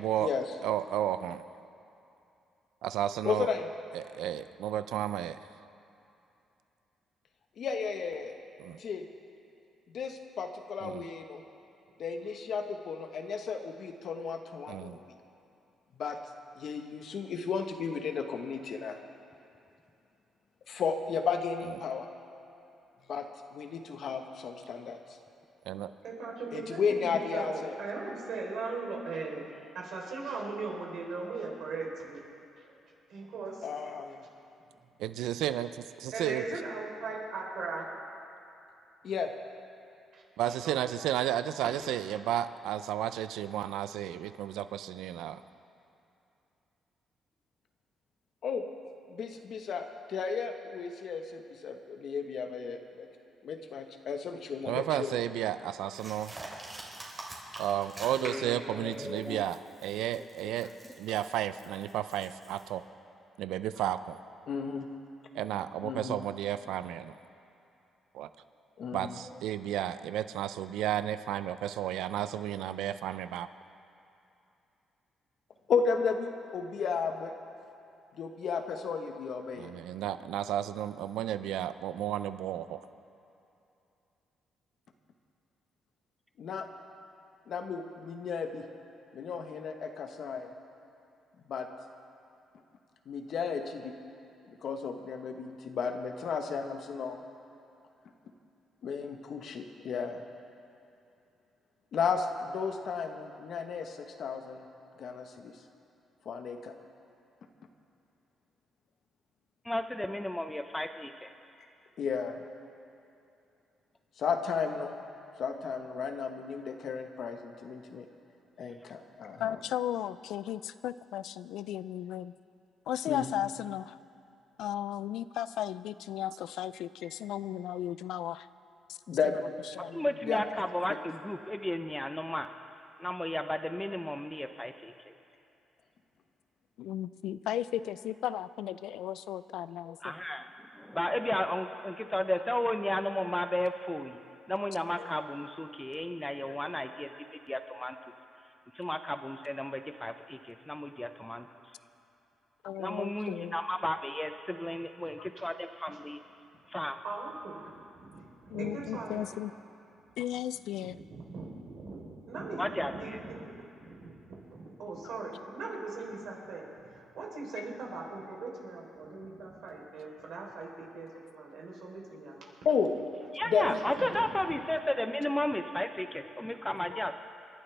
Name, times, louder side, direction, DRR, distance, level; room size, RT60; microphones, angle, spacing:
voice 1, 0.0-0.3 0.6-1.4 2.8-3.5 3.9-5.4 8.6-8.8 10.8-11.0 14.7-15.0 25.7-25.9 35.0-36.4 40.4-45.4 54.6-56.3 57.6-60.7 61.0-62.8 63.4-64.2 65.3-67.1 68.1-68.3 68.9-73.5 79.6-82.8, right 11 dB, 90° right, 13 dB, 0.4 m, -33 dB
voice 2, 3.2-3.7 7.6-8.3 8.8-9.0 9.9-11.4 12.0-15.0 15.9-16.2 16.6-19.0 20.7-22.1 23.1-23.2 23.5-25.0 26.5-27.7 33.6-34.2 39.0-39.3 41.8-41.9 48.4-48.6 49.1-53.1 53.4-55.1 64.5-64.9 65.8-66.2 68.8-69.2 75.7-77.3 78.1-79.7 86.4-86.7 87.5-88.6 89.1-90.5 91.5-91.7 93.1-93.9 94.5-97.2 98.8-100.2 101.9-104.6 105.0-105.5 106.2-106.7 112.0-112.4 114.2-114.9 115.4-118.0 118.6-119.6 123.1-123.3 129.1-129.4 130.3-130.4 130.9-131.0 145.0-145.1 172.6-172.9 173.4-173.8, left 6 dB, 65° left, 5 dB, 1.2 m, -33 dB
voice 3, 26.0-29.5 29.7-32.2 32.6-32.7 33.1-33.8 34.8-34.9 36.1-37.8 40.1-40.2 40.6-40.8 155.4-155.5 155.9-156.0 157.0-159.3 160.8-164.2 164.5-172.5 174.0-174.2, right 3 dB, 70° right, -1 dB, 3.7 m, -39 dB
sound 1, 55.9-58.6 58.9-62.7, right 2 dB, 30° right, 3.3 m, -46 dB
voice 4, 58.2-59.4 69.2-69.3 109.6-111.3 129.8-132.5 133.0-135.1 140.0-144.2 144.5-148.0 148.7-151.5 152.8-156.2 156.7-157.0 162.6-163.2 173.3-177.2, left 1 dB, 10° left, 8 dB, 0.8 m, -34 dB
voice 5, 119.4-122.3 122.9-124.0 124.6-128.5 128.9-129.0 129.6-130.0 136.8-140.0 146.5-146.6 152.6-153.6 155.2-155.3 158.5-159.5 160.2-161.0 167.6-167.7 172.1-172.2 176.9-177.0, left 11 dB, 85° left, 16 dB, 0.3 m, -35 dB
29.0 x 11.5 x 3.4 m, 2.8 s
cardioid pair, 90°, 0 cm